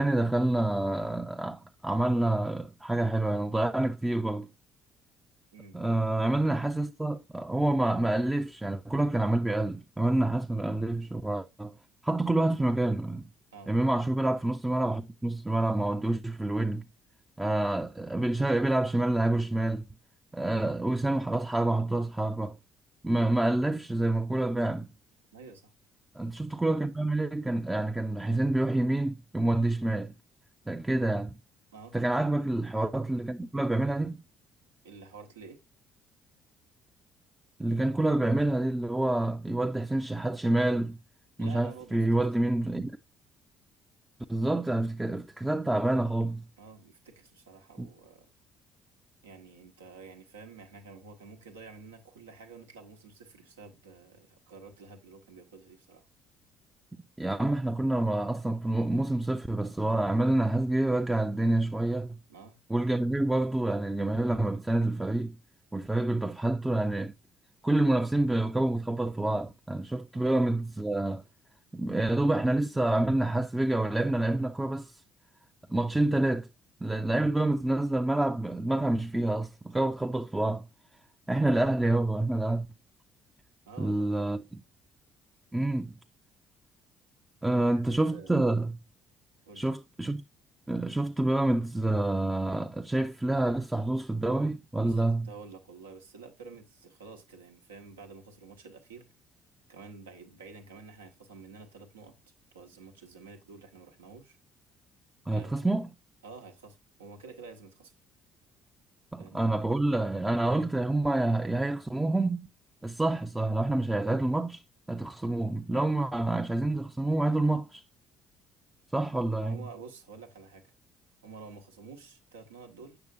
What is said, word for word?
يعني دخلنا عملنا حاجة حلوة يعني ضيعنا كتير برضه. مم. آه، عماد النحاس يا اسطى هو ما ما ألفش يعني، كل واحد كان عمال بيألف. عماد النحاس ما بيألفش، هو حط كل واحد في مكانه يعني. اه. إمام عاشور بيلعب في نص الملعب، حط في نص الملعب، ما ودوش في الوينج. آه، بن شرقي بيلعب شمال، لعبه شمال. آه، وسام راس حربة، حط راس حربة. ما ما ألفش زي ما كولر بيعمل. ايوه صح. أنت شفت كولر كان بيعمل إيه؟ كان يعني كان حسين بيروح يمين يقوم مودي شمال. لا كده يعني. اه. أنت كان عاجبك الحوارات اللي كان كولر بيعملها دي؟ اللي حوارت ليه؟ اللي كان كولر بيعملها دي، اللي هو يودي حسين شحات شمال، مش اه عارف برضه يودي افتكاسات. مين. بالظبط يعني افتك- افتكاسات تعبانة خالص. اه بيفتكس بصراحة و يعني انت يعني فاهم، احنا كان هو كان ممكن يضيع مننا كل حاجة ونطلع بموسم صفر بسبب آه، القرارات الهبلة اللي هو كان بياخدها دي بصراحة. يا عم احنا كنا ما- أصلا في مو- موسم صفر، بس هو عماد النحاس جه يرجع الدنيا شوية. اه. والجماهير برضه يعني، الجماهير لما بتساند الفريق والفريق بيبقى في حالته يعني، كل المنافسين بيركبوا بتخبط في بعض يعني. شفت بيراميدز آه، يا دوب احنا لسه عملنا حاس رجع ولعبنا لعبنا كورة بس ماتشين تلاتة، لعيبة بيراميدز نازلة الملعب دماغها مش فيها أصلا، كورة بتخبط في بعض. احنا الأهلي يابا، احنا الأهلي. اه والله. ال- مم. آه، انت بس شفت آه، قولي. شفت شفت آه، شفت بيراميدز آه، شايف لها لسه حظوظ في الدوري لسه كنت ولا؟ هقول لك والله، بس لا بيراميدز خلاص كده يعني فاهم، بعد ما خسروا الماتش الاخير كمان، بعيد بعيدا كمان ان احنا هيتخصم مننا ثلاث نقط بتوع ماتش الزمالك دول اللي احنا ما رحناهوش. اه. هيتخصموا؟ آه، هيتخصم، هو كده كده لازم يتخصم. فاهم. انا بقول انا قلت هما يا يا هيخصموهم. الصح صح، لو احنا مش هيتعادلوا الماتش هتخصموهم، لو ما مش عايزين تخصموهم عيدوا الماتش. صح ولا ما ايه؟ هو بص هقول لك على حاجه، هما لو ما خصموش الثلاث نقط دول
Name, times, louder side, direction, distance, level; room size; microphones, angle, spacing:
voice 1, 0.0-4.5 5.7-11.7 12.0-13.3 13.7-16.9 17.4-19.9 20.3-22.6 23.0-24.9 26.2-30.1 30.7-31.4 31.9-34.2 37.6-41.0 41.4-43.0 44.3-46.5 47.8-47.9 57.2-62.2 62.7-65.4 65.7-67.1 67.6-71.2 71.7-74.9 75.7-76.5 76.8-80.7 81.3-82.7 83.8-84.6 85.5-85.9 87.4-88.8 89.6-90.2 90.7-95.3 105.3-105.9 109.1-112.4 112.8-114.6 114.9-117.8 118.9-119.6, right 2 dB, 10° right, 0.4 m, -27 dB
voice 2, 25.3-25.7 31.7-32.0 34.8-35.6 41.4-42.0 46.6-48.3 49.2-56.0 62.3-62.6 70.1-70.2 83.6-84.3 87.5-87.8 88.1-88.4 89.5-89.7 94.8-99.1 99.7-102.1 102.5-104.4 105.3-105.8 106.2-107.9 109.2-109.4 119.4-120.7 121.2-123.0, right 4 dB, 80° right, 0.9 m, -49 dB
7.9 x 6.6 x 2.5 m
figure-of-eight pair, 50°, 0 cm